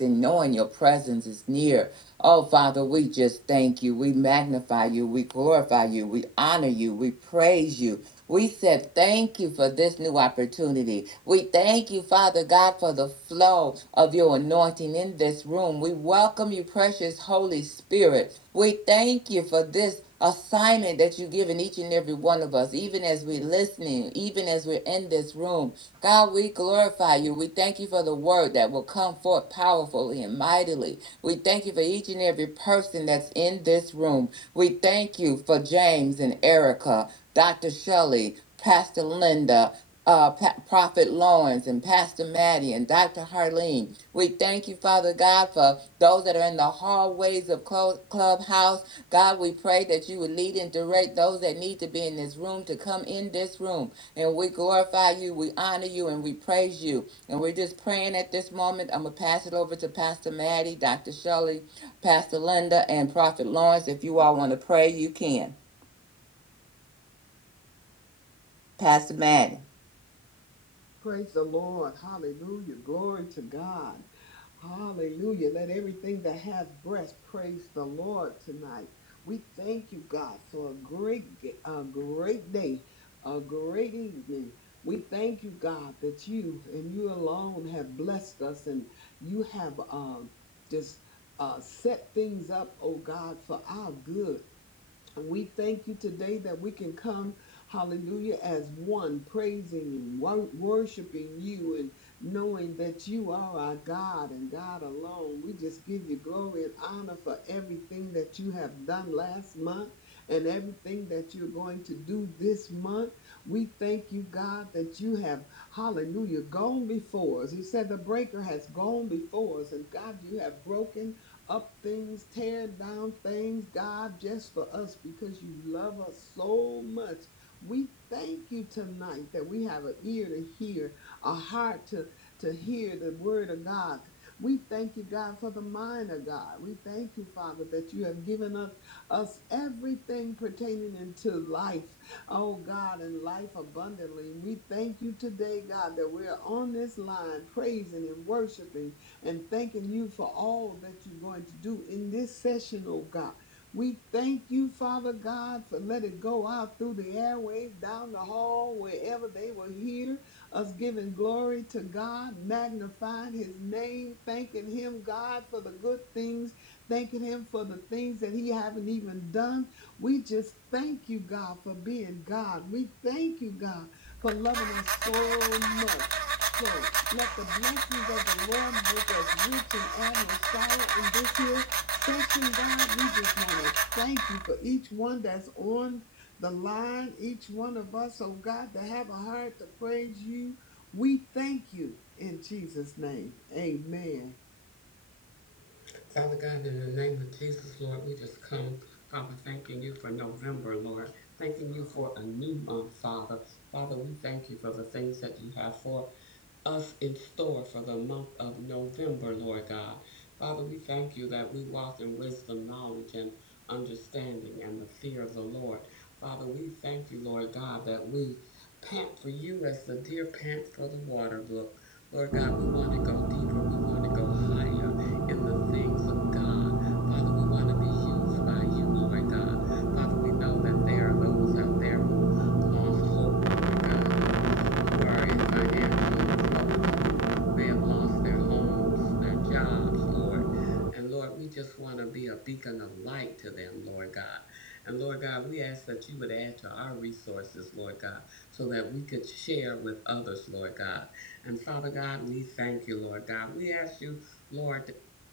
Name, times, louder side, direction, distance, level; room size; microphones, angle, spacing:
voice 1, 0.0-1.9 2.2-8.0 8.3-18.3 18.5-25.7 26.0-37.1 37.4-38.3 38.6-39.7 40.1-53.9 54.2-57.0 57.3-65.5 68.8-69.6, right 2 dB, 25° right, 0.7 m, -23 dB
voice 2, 71.0-90.3 90.7-94.4 95.2-176.0 176.5-181.6 181.9-194.4, left 3 dB, 65° left, 1.1 m, -34 dB
sound 1, 174.1-184.7, right 5 dB, 50° right, 1.3 m, -29 dB
voice 3, 195.8-206.4 206.6-213.3 213.7-254.9, left 1 dB, 85° left, 5.4 m, -36 dB
sound 2, 222.3-240.9, right 2 dB, 75° right, 0.9 m, -27 dB
14.5 x 10.5 x 5.9 m
head